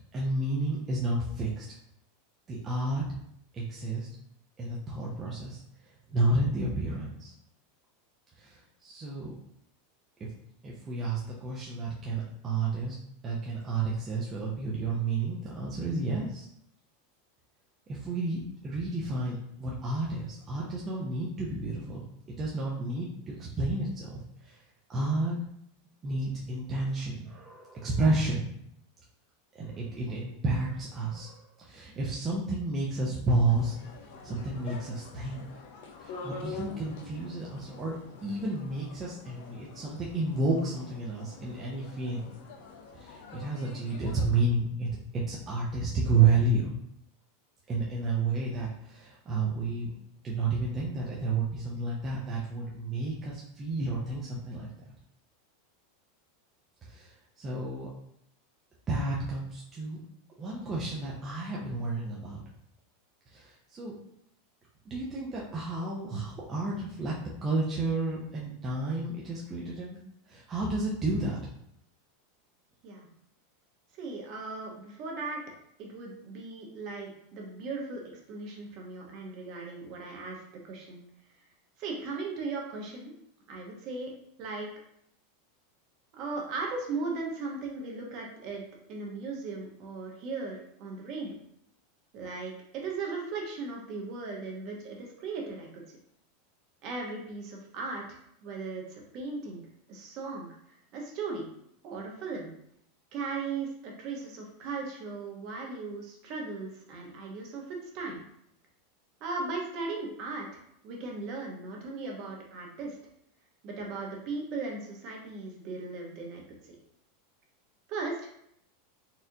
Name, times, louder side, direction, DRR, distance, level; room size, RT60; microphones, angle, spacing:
voice 1, 0.1-1.7 2.5-3.0 3.5-4.1 4.6-5.6 6.1-7.3 8.4-9.3 10.6-13.0 13.2-16.5 17.9-22.0 22.4-24.6 24.9-25.4 26.0-28.5 29.5-33.7 34.2-35.4 36.0-38.0 38.2-42.3 42.9-46.8 47.7-49.9 50.2-54.7 56.8-57.9 58.9-60.0 60.4-62.4 63.3-63.9 64.9-67.1 67.4-70.0 70.3-71.4, right 3 dB, 20° right, -5 dB, 0.5 m, -31 dB
sound 1, 33.5-44.4, left 4 dB, 60° left, 0.4 m, -46 dB
voice 2, 74.0-75.5 75.8-81.0 81.8-83.1 83.5-84.1 84.4-84.7 86.1-88.6 88.9-91.4 92.1-95.8 96.8-99.6 99.9-100.5 100.9-101.5 101.8-102.5 103.1-108.2 109.2-110.5 110.8-113.0 113.6-116.8 117.9-118.3, right 3 dB, 40° right, -1 dB, 0.8 m, -37 dB
4.1 x 2.5 x 2.7 m, 0.72 s
supercardioid pair, 155°, 0 cm